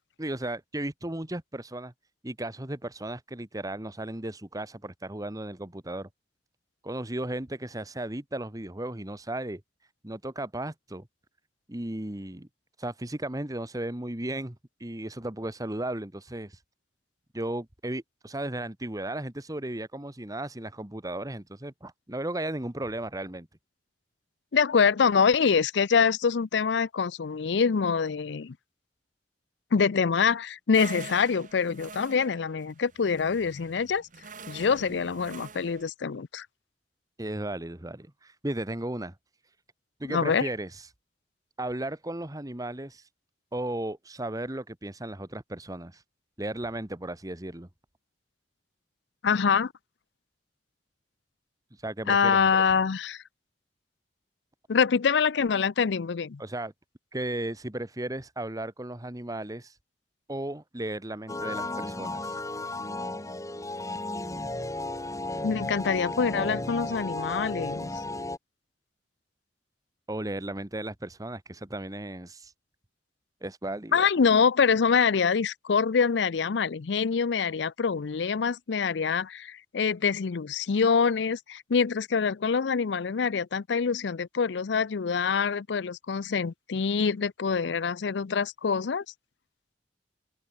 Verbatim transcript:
Sí, o sea, yo he visto muchas personas y casos de personas que literal no salen de su casa por estar jugando en el computador. Conocido gente que se hace adicta a los videojuegos y no sale, no toca pasto y, o sea, físicamente no se ven muy bien y eso tampoco es saludable. Entonces, yo he visto, o sea, desde la antigüedad la gente sobrevivía como si nada, sin las computadoras. Entonces, no creo que haya ningún problema realmente. De acuerdo, ¿no? Y es que ya esto es un tema de consumismo, de, de tema necesario, pero yo también, en la medida que pudiera vivir sin ellas, yo sería la mujer más feliz de este mundo. Es válido, es válido. Bien, te tengo una. ¿Tú qué A ver. prefieres? ¿Hablar con los animales o saber lo que piensan las otras personas? Leer la mente, por así decirlo. Ajá. O sea, ¿qué prefieres entre eso? Ah, repíteme la que no la entendí muy bien. O sea, que si prefieres hablar con los animales o leer la mente de las personas. Me encantaría poder hablar con los animales. O leer la mente de las personas, que esa también es, es válida. Ay, no, pero eso me daría discordias, me daría mal genio, me daría problemas, me daría eh, desilusiones, mientras que hablar con los animales me daría tanta ilusión de poderlos ayudar, de poderlos consentir, de poder hacer otras cosas.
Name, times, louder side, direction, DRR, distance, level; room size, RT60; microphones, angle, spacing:
voice 1, 0.2-1.9 2.2-6.1 6.8-9.6 10.0-11.1 11.7-12.5 12.8-14.5 14.8-16.6 17.3-23.5 37.2-39.1 40.0-40.9 41.6-43.1 43.5-46.0 46.4-47.7 51.8-52.4 56.4-56.7 57.1-59.8 60.3-62.4 70.1-72.5 73.4-74.0, right 1 dB, 20° right, 1.5 m, -35 dB
voice 2, 24.5-28.6 29.7-34.1 34.5-36.5 40.1-40.5 49.2-49.7 52.1-53.2 54.7-56.4 65.4-67.9 73.9-89.0, left 6 dB, 75° left, 0.5 m, -25 dB
sound 1, 30.7-35.9, right 4 dB, 45° right, 3.5 m, -45 dB
sound 2, 61.3-68.4, left 2 dB, 20° left, 2.1 m, -34 dB
open air
head